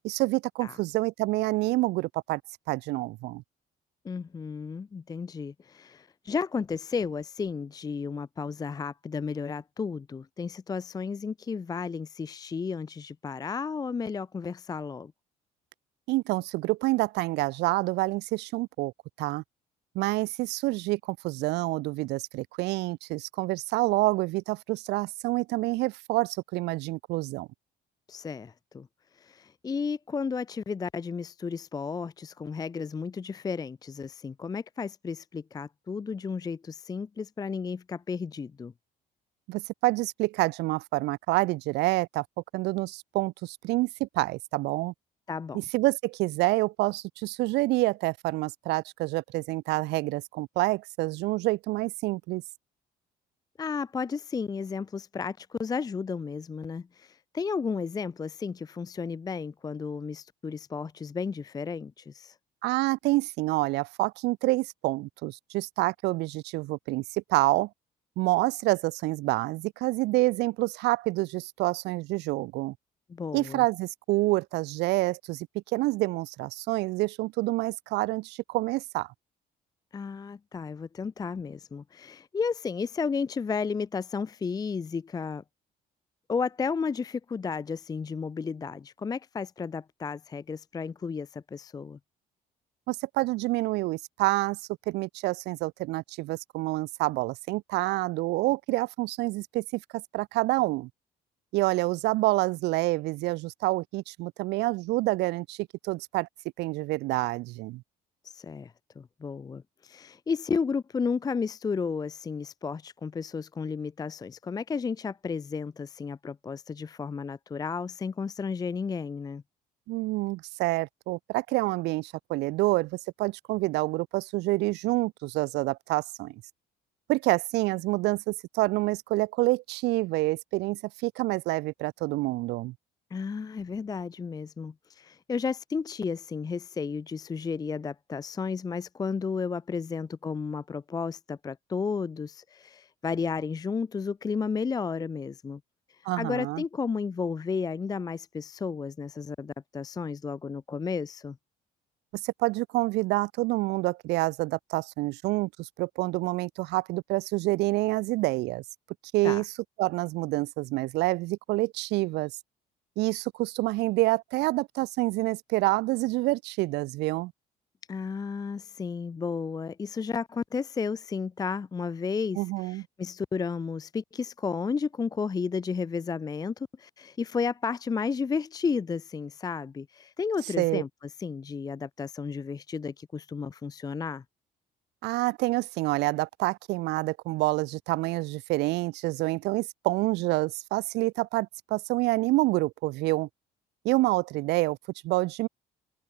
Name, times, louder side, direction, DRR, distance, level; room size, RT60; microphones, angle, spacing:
voice 1, 0.0-2.4 2.7-3.4 16.1-18.9 19.2-19.4 19.9-27.5 39.5-42.2 42.5-44.9 45.5-52.4 62.6-67.7 68.2-72.7 73.3-75.5 75.7-79.1 92.9-94.6 94.9-100.9 101.5-106.3 106.6-107.8 119.9-126.4 127.1-132.7 146.0-146.6 152.2-158.6 159.1-159.4 159.8-162.3 163.0-167.3 172.4-172.8 180.6-180.8 185.0-193.3 193.8-194.8 195.0-195.5, right 20 dB, 85° right, 0.9 m, -27 dB
voice 2, 4.0-15.1 28.1-28.9 29.2-38.7 45.3-45.6 53.6-62.4 73.1-73.6 79.9-85.4 86.3-92.0 108.2-119.4 133.1-145.6 145.9-151.4 159.2-159.4 167.9-184.2, left 5 dB, 20° left, 0.5 m, -33 dB
open air
cardioid pair, 110°, 17 cm